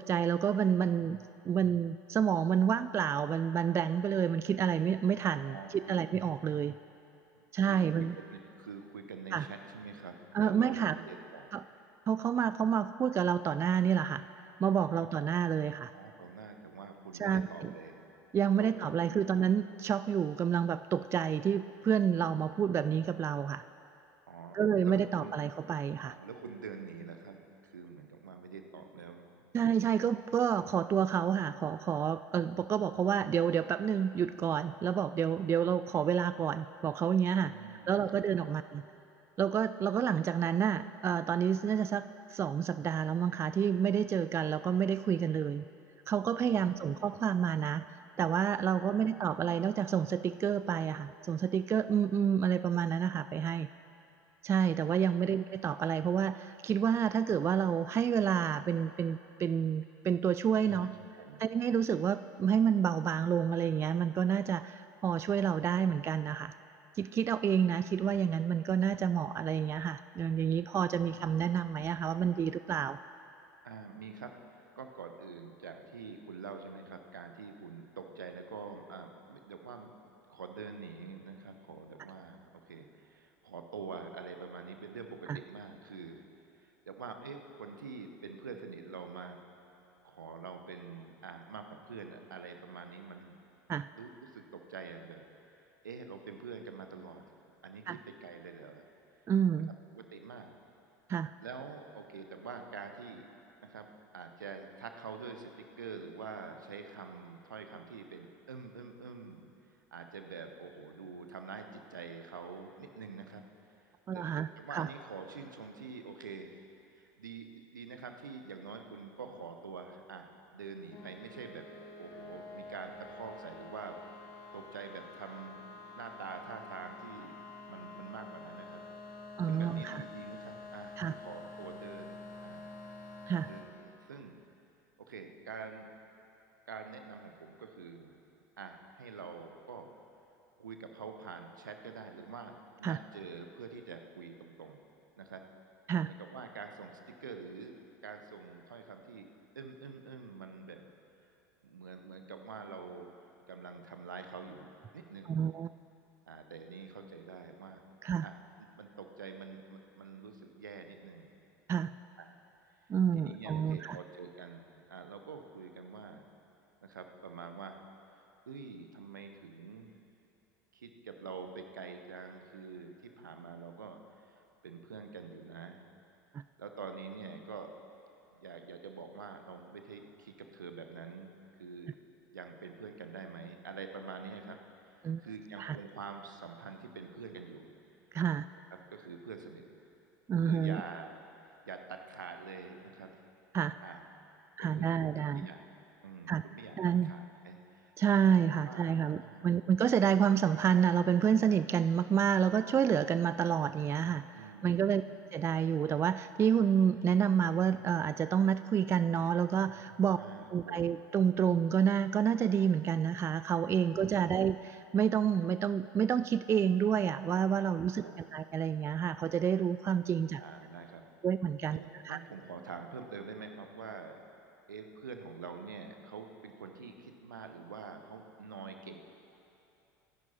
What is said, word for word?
ใจแล้วก็มันมันมันสมองมันว่างเปล่า มัน มัน blank ไปเลย มันคิดอะไรไม่ ไม่ทัน คิดอะไรไม่ออกเลย ใช่ มัน คุยกันใน คือคุยกันในค่ะ แชตใช่ไหมครับ? เออ ไม่ค่ะ เขา เขา เขามา เขามาพูดกับเราต่อหน้านี่แหละค่ะ มาบอกเราต่อหน้าเลยค่ะ อ๋อ ต่อหน้า แต่ว่าคุณใชไม่่ ได้ตอบเลย ยังไม่ได้ตอบอะไร คือตอนนั้นช็อกอยู่ กำลังแบบตกใจที่เพื่อนเรามาพูดแบบนี้กับเราค่ะ อ๋อ ก็เลยไม่ได้ตอบอะไรเขาไปค่ะ แล้วคุณเดินหนีเหรอครับ? คือเหมือนกับว่าไม่ได้ตอบแล้ว ใช่ ๆ ก็ ก็ขอตัวเขาค่ะ ขอ ขอ เอ่อ ก็บอกเขาว่า "เดี๋ยว เดี๋ยวแป๊บหนึ่ง หยุดก่อน" แล้วบอก "เดี๋ยว เดี๋ยวเราขอเวลาก่อน" บอกเขาอย่างเงี้ยค่ะ อืแล้วเราก็เดินออกม มา แล้วก็ แล้วก็หลังจากนั้นน่ะ เอ่อ ตอนนี้ ส น่าจะสัก สอง สัปดาห์แล้วมั้งคะ ที่ไม่ได้เจอกัน แล้วก็ไม่ได้คุยกันเลย เขาก็พยายามส่งข้อความมานะ แต่ว่าเราก็ไม่ได้ตอบอะไรนอกจากส่งสติกเกอร์ไปอะค่ะ ส่งสติกเกอร์ อืม ๆ อะไรประมาณนั้นน่ะค่ะ ไปให้ ใช่ แต่ว่ายังไม่ได้ ไม่ได้ตอบอะไร เพราะว่าคิดว่า ถ้าเกิดว่าเราให้เวลาเป็น เป็น เป็น เป็นตัวช่วยใช่ เนาะ ครับผม ให้ ให้รู้สึกว่า ให้มันเบาบางลง อะไรอย่างเงี้ย มันก็น่าจะพอช่วยเราได้เหมือนกันน่ะค่ะ คิด คิดเอาเองนะ คิดว่าอย่างงั้นมันก็น่าจะเหมาะ อะไรอย่างเงี้ยค่ะ อย่าง อย่างงี้พอจะมีคำแนะนำไหมอะคะว่า มันดีหรือเปล่า? อา มีครับ ก็ก่อนอื่นจากที่คุณเล่า ใช่ไหมครับ การที่คุณตกใจแล้วก็ อ่า เหมือนกับว่าขอเดินหนีนะครับ ขอแบบว่า โอเค ขอตัว อะไรประมาณนี้ เป็นเรื่องปกค่ติะ มาก คือแบบว่า เอ๊ะ คนที่เป็นเพื่อนสนิทเรามาขอเราเป็น อ่า มากกว่าเพื่อนอะ อะไรประมาณนี้ มันค่ะ รู้ รู้สึกตกใจอะแบบ เอ๊ะ เราเป็นเพื่อนกันมาตลอด อันนี้คค่ิดะ ไปไกลเลยเหรอ? อืนะครับ ม ปกติมาก ค่ะ แล้ว โอเค แต่ว่าการที่นะครับ อาจจะทักเขาด้วยสติกเกอร์ หรือว่าใช้คำ ถ้อยคำที่เป็น อืม ๆ ๆ อาจจะแบบ โอ้โฮ ดูทำร้ายจิตใจเขานิดหนึ่งนะครับ อ๋อ แตเ่ หรอคะ? แต่ว่าคอั่นะ นี้ขอชื่นชมที่ โอเค ดี ดีนะครับที่อย่างน้อยคุณก็ขอตัว อะ เดินหนีไป ไม่ใช่แบบ โอ้โฮ มีการตะคอกใส่ หรือว่าตกใจแบบทำหน้าตาท่าทางที่มัน มันมากกว่านั้นนะครับ อ๋อ ซึ่งแบบนี้ค่ดะ ี ดีนะครับ อา ค่ะ ขอตัวเดิน ค่อะ ืม ซึ่ง โอเค การ การแนะนำของผมก็คือ อะ ให้เราก็คุยกับเขาผ่านแชตก็ได้ หรือว่าคน่ัดะ เจอเพื่อที่จะคุยตรง ๆ นะครับ ค่เหมือนะ กับว่าการส่งสติกเกอร์ หรือการส่งถ้อยคำที่ อืม ๆ ๆ มันแบบ เหมือน เหมือนกับว่าเรากำลังทำร้ายเขาอยู่นิดหนึ่ง อ๋อ อ่า แต่นี่เข้าใจได้ว่า ค่อะ ะ มันตกใจ มัน มัน มันรู้สึกแย่นิดหนึ่ง ค่ะ อะ อืม ทีนี้เนอี่๋อ ย โอเค ค่พอะ เจอกัน อ่า เราก็คุยกันว่า นะครับ ประมาณว่า "เฮ้ย ทำไมถึงคิดกับเราไปไกลจัง คือที่ผ่านมาเราก็เป็นเพื่อนกันอยู่นะ ค่ะ แล้วตอนนี้เนี่ยก็อยาก อยากจะบอกว่า เราไม่ได้คิดกับเธอแบบนั้น คือค่ะ ยังเป็นเพื่อนกันได้ไหม?" อะไรประมาณนี้อะครับ อืม คือยังค่คะ งความสัมพันธ์ที่เป็นเพื่อนกันอยู่ ค่ะ ครับ ก็คือเพื่อนสนิท คอือฮืออย่า ึ อย่าตัดขาดเลยนะครับ ค่ะ อา กค็่ะ คือไดค้ ุณไม่อยาก อืม ๆ ค่ะ คุณไม่อยาใกช่ ตัดขาดไง ใช่ค่ะ ว่า ใช่ค่ะ อมัน า มันก็เสียดายความสัมพันธ์น่ะ เราเป็นเพื่อนสนิทกันมาก ๆ แล้วก็ช่วยเหลือกันมาตลอด อย่างเงี้ยค่ะ อืมันก็เลยม เสียดายอยู่ แต่ว่าที่คุณแนะนำมาว่า เอ่อ อาจจะต้องนัดคุยกันเนาะ แล้วก็บอกอกันไปา ตรง ๆ ก็น่า ก็น่าจะดีเหมือนกันนะคะ เขาเองก็จะได้ไม่ต้อง ไม่ต้อง ไม่ต้องคิดเองด้วยอะว่า ว่าเรารู้สึกยังไง อะไรอย่างเงี้ยค่ะ เขาจะได้รู้ความจริงจาก อา ได้ครับ ด้วยเหมือนกันงั้น นะคงั้นะ ผมขอถามเพิ่มเติมได้ไหมครับว่า เอ๊ะ เพื่อนของเราเนี่ย เขาเป็นคนที่คิดมาก หรือว่าเขานอยเก่ง?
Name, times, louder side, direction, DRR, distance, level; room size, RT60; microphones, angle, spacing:
voice 1, 0.0-6.7 7.5-8.2 9.3-9.5 10.3-11.0 11.5-11.6 12.1-14.2 14.6-15.9 17.2-17.7 18.3-23.6 24.5-26.1 29.5-37.5 37.9-38.8 39.4-45.6 46.1-47.8 48.2-53.7 54.4-60.9 61.4-66.5 67.0-73.0 85.3-85.4 93.7-93.9 97.9-98.0 99.3-99.7 101.1-101.3 114.1-114.9 129.4-130.0 131.0-131.1 133.3-133.5 142.8-143.0 145.9-146.1 155.3-155.7 158.0-158.3 161.7-161.9 162.9-164.0 185.0-185.2 185.6-185.8 188.1-188.5 190.3-190.8 193.5-193.8 194.6-195.5 196.3-196.4 196.8-197.1 198.0-205.0 205.3-210.2 210.5-218.0 218.3-220.4 221.2-221.8 222.1-222.2, right 8 dB, 25° right, 14 dB, 0.3 m, -29 dB
voice 2, 5.4-6.0 7.7-8.0 8.3-11.5 14.9-15.1 15.9-18.0 18.5-18.7 19.0-19.2 24.3-25.3 26.0-29.4 37.4-38.5 46.5-46.9 48.9-49.1 55.0-55.3 60.6-60.9 61.2-61.4 70.9-71.3 73.6-79.9 80.3-86.2 86.6-89.4 90.0-93.4 93.9-95.2 95.8-97.2 97.6-98.9 99.9-100.6 101.4-103.3 103.6-103.9 104.1-109.5 109.9-113.4 114.1-116.6 117.0-121.6 122.0-124.0 124.5-125.6 126.0-127.4 127.7-128.8 129.5-132.6 133.5-134.4 135.1-135.9 136.7-138.2 138.6-139.9 140.6-142.5 142.8-144.8 145.2-145.4 146.0-147.7 148.0-149.3 149.5-150.9 151.6-153.2 153.5-154.7 154.9-155.4 156.3-157.8 158.2-158.4 158.8-161.3 162.2-162.3 163.2-166.3 166.8-167.8 168.5-169.9 170.7-175.8 176.6-177.7 178.3-181.3 181.6-181.9 182.3-184.6 185.2-187.7 188.9-189.7 190.4-191.2 191.6-193.1 193.8-194.0 194.6-195.7 196.0-196.8 197.0-197.9 198.6-199.6 204.3-205.1 210.2-210.9 214.0-214.6 218.0-218.3 220.3-221.0 221.7-224.2 224.7-229.0, right 5 dB, 80° right, 6 dB, 1.0 m, -46 dB
sound 1, 120.9-133.6, left 3 dB, 45° left, 2.2 m, -48 dB
24.5 x 11.0 x 4.2 m, 2.9 s
figure-of-eight pair, 70°, 10 cm